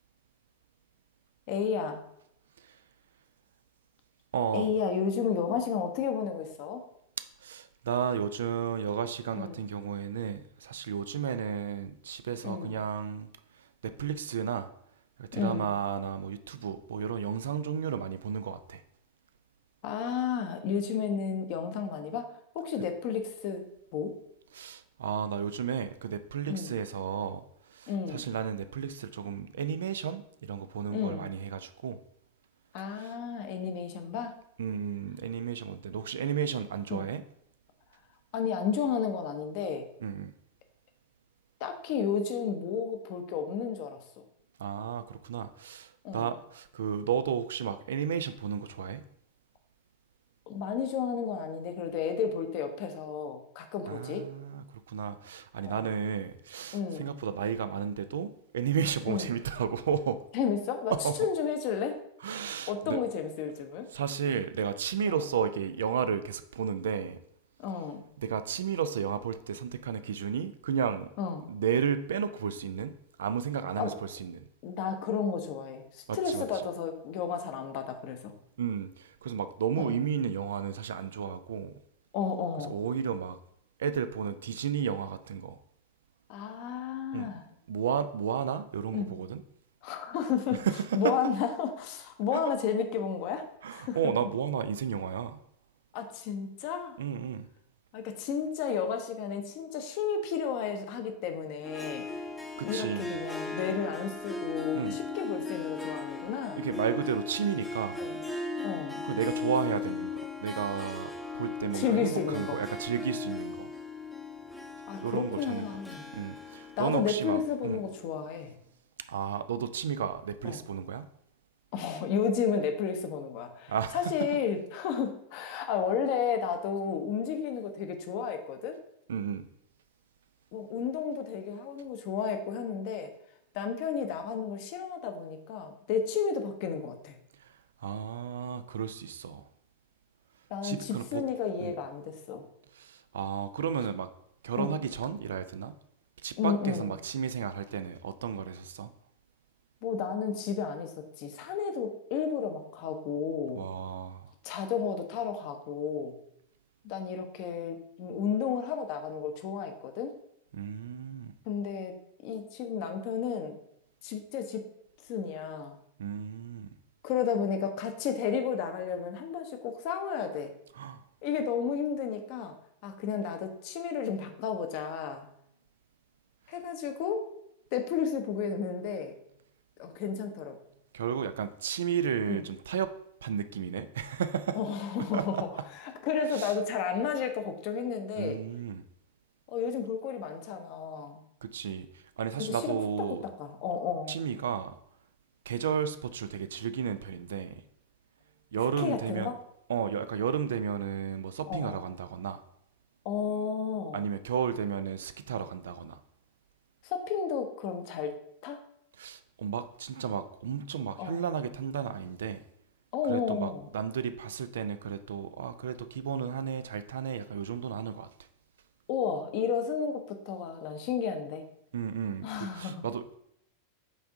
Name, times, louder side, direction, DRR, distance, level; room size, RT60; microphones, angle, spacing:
voice 1, 1.5-2.0 4.5-6.8 9.3-9.6 12.4-12.8 15.3-15.7 19.8-22.3 22.5-23.6 23.9-24.2 26.5-26.7 27.9-28.3 30.9-31.3 32.7-34.4 36.9-37.0 38.3-39.9 41.6-44.0 46.0-46.3 50.5-54.2 55.7-55.9 56.7-57.1 59.1-59.3 60.3-62.0 62.7-63.9 65.1-65.2 67.6-68.0 71.2-71.4 73.8-73.9 74.6-78.3 79.8-80.0 82.1-82.8 86.3-87.4 88.9-89.1 89.8-90.6 90.9-94.1 95.9-97.0 97.9-102.0 102.6-106.6 108.0-108.2 108.6-109.0 111.7-112.6 114.9-116.0 116.8-118.5 120.4-120.6 121.7-128.8 130.5-133.1 133.5-137.2 140.5-142.4 144.6-144.8 146.4-146.9 149.8-153.7 154.4-156.1 156.8-160.1 161.5-161.9 162.2-163.6 164.0-164.6 165.1-165.8 167.0-170.5 171.2-172.6 172.8-175.3 176.5-177.3 177.7-179.1 179.8-180.6 182.3-182.4 184.5-185.5 185.8-188.4 189.5-191.2 192.4-192.8 193.1-194.1 198.8-199.4 201.5-201.8 203.0-204.0 206.8-208.2 208.4-208.6 211.0-211.2 212.9-213.7 218.9-221.4 222.2-222.8, left 7 dB, 45° left, 6 dB, 0.8 m, -32 dB
voice 2, 4.3-4.7 7.4-13.3 13.8-14.7 15.2-18.8 24.5-27.4 27.7-32.0 33.0-33.1 34.6-37.2 40.0-40.3 44.6-49.0 53.9-60.2 60.9-61.1 62.2-63.0 63.9-67.2 68.2-71.1 71.5-74.4 76.1-76.4 78.6-81.7 82.6-83.4 83.8-85.6 87.1-87.3 87.7-89.4 90.6-91.1 92.3-92.5 93.6-95.4 97.0-97.5 102.6-103.1 104.7-105.0 106.6-108.0 109.0-113.7 115.0-115.7 116.1-117.8 119.1-121.1 123.7-124.1 129.1-129.5 137.8-139.4 140.6-141.2 141.6-141.7 142.7-144.1 144.4-145.7 146.2-148.9 153.5-154.3 160.5-161.3 166.0-166.7 170.8-171.0 180.9-182.9 183.2-184.6 185.1-185.6 186.3-186.5 188.2-188.8 191.4-193.2 194.1-194.8 195.5-197.6 198.5-199.3 199.7-202.4 203.9-206.0 209.0-212.4 213.1-218.1 221.7-223.2, right 8 dB, 65° right, 13 dB, 0.4 m, -33 dB
Harp, 101.6-118.1, left 4 dB, 5° left, 0.7 m, -38 dB
8.2 x 3.5 x 3.6 m, 0.75 s
figure-of-eight pair, 90°, 0 cm